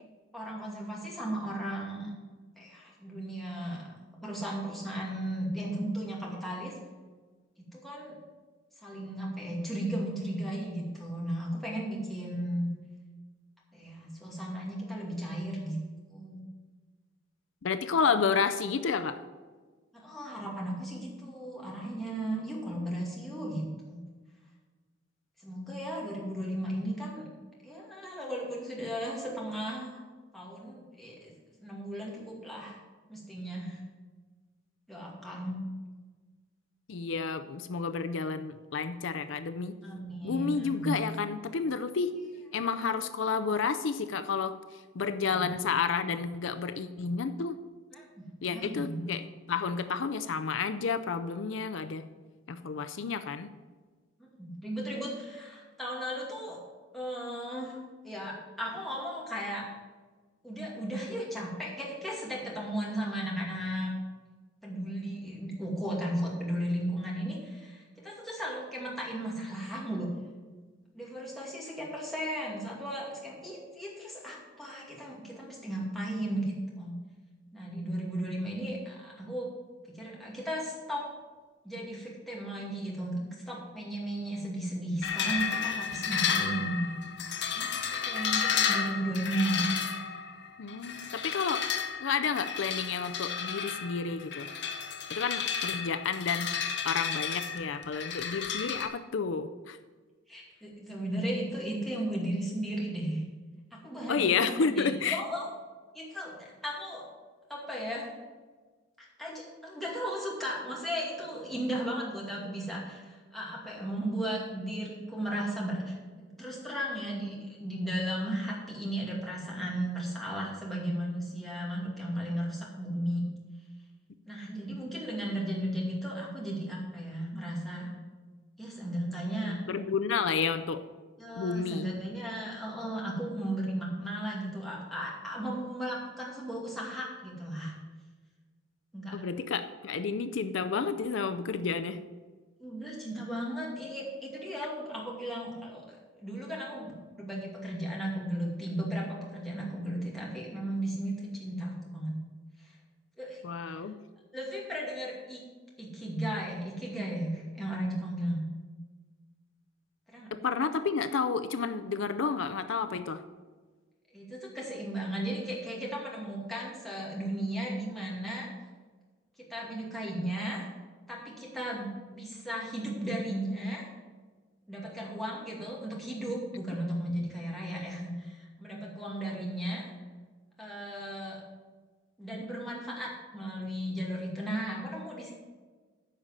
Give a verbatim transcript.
Orang konservasi sama orang eh, dunia perusahaan-perusahaan yang tentunya kapitalis itu kan saling apa ya curiga mencurigai gitu. Nah, aku pengen bikin apa ya suasananya kita lebih cair gitu. Berarti kolaborasi gitu ya, Kak? Oh, harapan aku sih gitu arahnya. Yuk kolaborasi yuk gitu. Semoga ya dua ribu dua puluh lima ini kan ya walaupun sudah setengah tahun, eh, enam bulan cukup lah mestinya. Doakan. Iya, semoga berjalan lancar ya, Kak. Demi bumi Amin, juga ya kan. amin. Tapi menurut Lutfi emang harus kolaborasi sih, Kak. Kalau berjalan searah dan nggak beriringan tuh, ya itu Mm-mm. kayak tahun ke tahun ya sama aja problemnya, nggak ada evaluasinya kan. Ribut-ribut tahun lalu tuh eh ya aku ngomong kayak udah udah yuk capek kayak, kayak setiap ketemuan sama anak-anak peduli quote unquote peduli lingkungan ini kita tuh tuh selalu kayak metain masalah mulu. Deforestasi sekian persen, satwa sekian, ih, ih, terus apa kita kita mesti ngapain gitu. Nah, di dua ribu dua puluh lima ini uh, aku pikir uh, kita stop jadi victim lagi gitu. Stop menye-menye sedih-sedih. Sekarang kita harus ngapain gitu. Itu planning kita di dua ribu dua puluh lima. Hmm, Tapi kalau nggak ada nggak planning yang untuk diri sendiri gitu? Itu kan kerjaan dan orang banyak ya. Kalau untuk diri sendiri apa tuh? Sebenarnya itu itu yang buat diri sendiri deh. Aku Oh bahagia iya. sendiri. Oh, oh, itu aku apa ya? Aja nggak tahu suka. Maksudnya itu indah banget buat aku bisa uh, apa ya membuat diriku merasa ber- terus terang ya di di dalam hati ini ada perasaan bersalah sebagai manusia makhluk yang paling merusak bumi. Nah, jadi mungkin dengan ngerjain-ngerjain itu aku jadi apa ya ngerasa ya seenggak-enggaknya Berguna lah ya untuk ya bumi. seenggak-enggaknya eh, eh, aku memberi makna lah gitu, A- a- a- mem- melakukan sebuah usaha gitu lah. Oh Enggak berarti Kak, Kak Dini cinta banget ya sama pekerjaannya. udah cinta banget. I- itu dia aku, aku bilang eh, dulu kan aku berbagi pekerjaan aku geluti beberapa pekerjaan aku geluti tapi memang di sini tuh cinta aku banget. Eh, Wow. Lutfi pernah dengar ik- ikigai ikigai yang orang Jepang bilang pernah nggak? Pernah tapi nggak tahu, cuman dengar doang nggak nggak tahu apa itu. Itu tuh keseimbangan jadi kayak, kayak kita menemukan sedunia di mana kita menyukainya tapi kita bisa hidup darinya mendapatkan uang gitu untuk hidup bukan untuk menjadi kaya raya ya mendapat uang darinya eh, dan bermanfaat melalui jalur itu. Nah, aku nemu di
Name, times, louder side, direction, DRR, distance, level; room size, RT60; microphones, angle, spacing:
voice 1, 0.3-2.1 2.6-3.9 4.2-6.7 7.8-8.2 8.8-12.7 13.7-15.8 16.1-16.4 20.0-24.0 25.4-27.3 27.6-30.0 30.3-31.3 31.6-32.8 33.1-33.8 34.9-35.6 39.8-40.9 42.9-43.1 45.2-45.5 47.9-48.3 48.5-49.0 54.2-56.6 56.9-57.8 58.0-59.6 60.4-63.9 64.6-70.1 70.9-76.9 77.5-79.5 79.9-81.0 81.6-83.1 83.5-86.8 87.6-89.7 100.3-103.2 103.7-105.5 105.9-107.0 107.5-108.1 109.0-123.2 124.3-127.9 128.6-129.6 131.2-137.8 138.9-139.2 142.6-152.2 152.6-152.7 153.2-153.8 154.3-155.4 155.8-158.4 160.1-160.3 164.1-168.5 169.5-170.7 171.1-173.9 174.7-179.9 180.6-181.4 182.2-185.3, right 1 dB, ahead, -5 dB, 2.4 m, -35 dB
voice 2, 17.6-19.2 22.8-22.9 36.9-39.8 40.2-42.2 42.5-44.6 44.9-47.6 48.4-52.1 52.5-53.5 90.6-91.7 92.0-94.5 95.1-96.5 96.8-99.8 104.1-105.2 129.4-130.9 131.4-131.9 139.1-142.0 153.4-154.0 160.3-163.2, left 5 dB, 80° left, 10 dB, 0.5 m, -31 dB
sound 1, 85.0-98.9, left 7 dB, 60° left, 0.9 m, -32 dB
10.0 x 5.5 x 7.4 m, 1.4 s
head